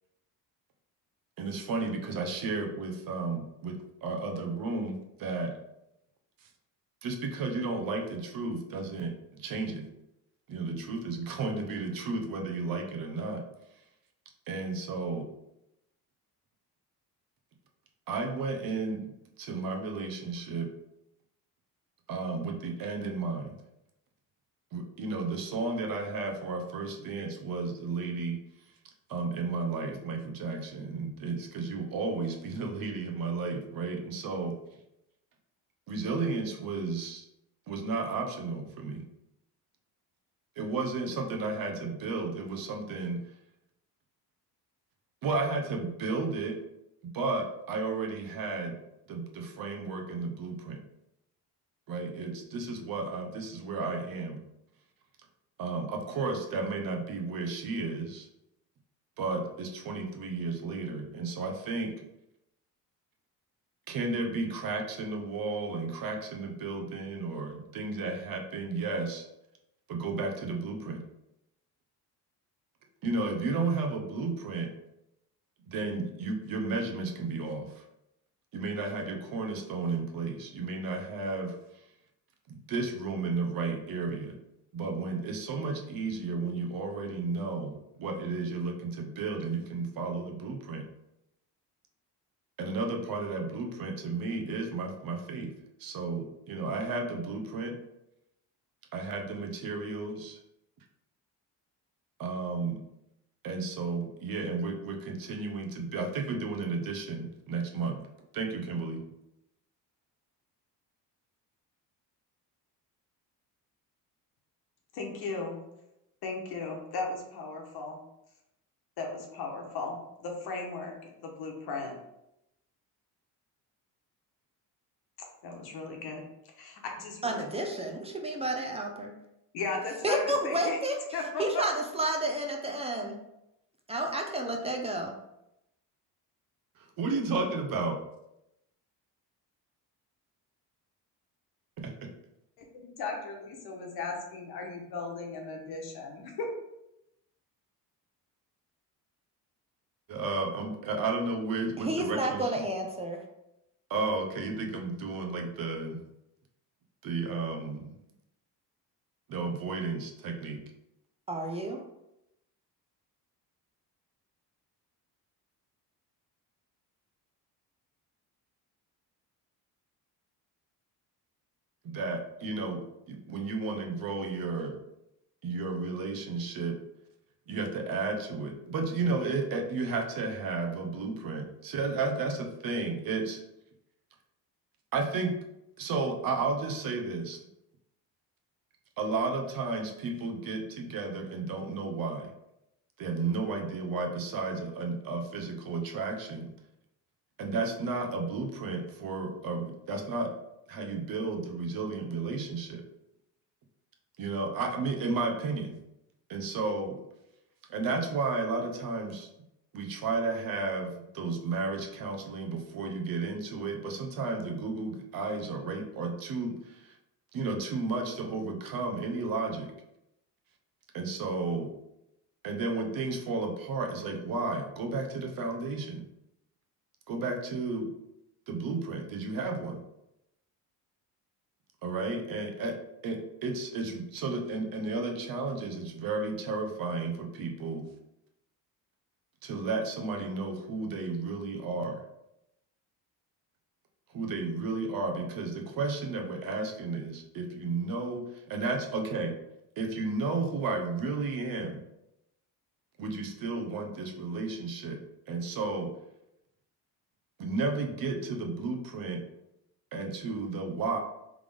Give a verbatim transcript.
And it's funny because I shared with um, with our other room that just because you don't like the truth doesn't change it. You know, the truth is going to be the truth whether you like it or not. And so I went into my relationship um, with the end in mind. You know, the song that I had for our first dance was The Lady um, in My Life, Michael Jackson. It's because you will always be the lady of my life, right? And so resilience was was not optional for me. It wasn't something I had to build. It was something, well, I had to build it, but I already had the, the framework and the blueprint, right? It's this is what I, this is where I am. Um, of course, that may not be where she is, but it's twenty-three years later. And so I think, can there be cracks in the wall and cracks in the building or things that happen? Yes, but go back to the blueprint. You know, if you don't have a blueprint, then you, your measurements can be off. You may not have your cornerstone in place. You may not have this room in the right area. But when it's so much easier when you already know what it is you're looking to build and you can follow the blueprint. And another part of that blueprint to me is my, my faith. So, you know, I have the blueprint. I have the materials. Um, and so, yeah, and we're, we're continuing to be, I think we're doing an addition next month. Thank you, Kimberly. Thank you. Thank you. That was powerful. That was powerful. The framework, the blueprint. That was really good. I just An addition? What you mean by that, Albert? Yeah, that's what I was thinking. He tried to slide that in at the end. I, I can't let that go. What are you talking about? Doctor Lisa was asking, are you building an addition? uh, I'm, I don't know where. He's not going to answer. Oh, okay. You think I'm doing like the the um the avoidance technique? Are you? That, you know, when you want to grow your your relationship, you have to add to it. But, you know, it, it, you have to have a blueprint. See, that, that's the thing. It's, I think, so I'll just say this. A lot of times people get together and don't know why. They have no idea why besides a, a physical attraction. And that's not a blueprint for, a, that's not how you build a resilient relationship. You know, I, I mean, in my opinion. And so, and that's why a lot of times we try to have those marriage counseling before you get into it, but sometimes the Google eyes are right, are too, you know, too much to overcome any logic. And so, and then when things fall apart, it's like, why? Go back to the foundation. Go back to the blueprint. Did you have one? All right, and, and it's it's so that and, and the other challenge is it's very terrifying for people to let somebody know who they really are, who they really are, because the question that we're asking is, if you know, and that's okay, if you know who I really am, would you still want this relationship? And so we never get to the blueprint and to the why.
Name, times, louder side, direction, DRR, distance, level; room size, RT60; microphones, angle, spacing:
voice 1, 1.4-4.9 5.2-5.6 7.0-9.8 10.5-13.4 14.5-15.3 18.1-20.7 22.1-23.6 24.7-28.4 29.1-34.5 35.9-37.3 37.7-39.0 40.6-43.2 45.2-46.6 47.0-48.8 49.1-50.8 51.9-54.4 55.6-58.3 59.2-61.9 63.9-69.3 69.9-71.0 73.0-74.7 75.7-77.8 78.5-81.5 82.5-84.4 84.7-90.9 92.6-95.5 95.8-97.8 98.9-100.4 102.2-102.8 103.4-108.0 108.3-109.0 136.8-138.0 141.8-142.1 150.1-152.7 153.9-156.0 157.0-157.9 159.3-160.6 171.8-174.8 175.4-176.8 177.5-183.4 184.9-185.4 185.8-187.4 189.0-192.3 193.0-196.5 197.4-200.3 200.7-202.8 204.2-205.8 206.3-207.0 207.7-209.3 209.7-216.9 217.3-219.7 220.9-221.7 222.4-226.0 227.1-227.9 228.5-229.8 231.8-232.8 233.0-237.9 239.4-242.0 244.1-249.3 249.8-251.8 253.0-255.0 255.3-255.9 257.4-259.2 259.9-261.0, right 3 dB, 60° right, 3 dB, 0.8 m, -33 dB
voice 2, 114.9-115.6 116.2-118.0 119.0-122.0 125.4-126.2 126.6-127.5 129.5-130.8 131.1-131.4 142.6-146.5, left 3 dB, 70° left, 1 dB, 1.2 m, -36 dB
voice 3, 127.2-129.2 130.0-131.0 131.4-133.2 133.9-135.1 151.8-153.2 161.3-161.8, right 1 dB, 15° right, 2 dB, 0.6 m, -31 dB
3.6 x 3.5 x 3.4 m, 0.85 s
cardioid pair, 110°, 39 cm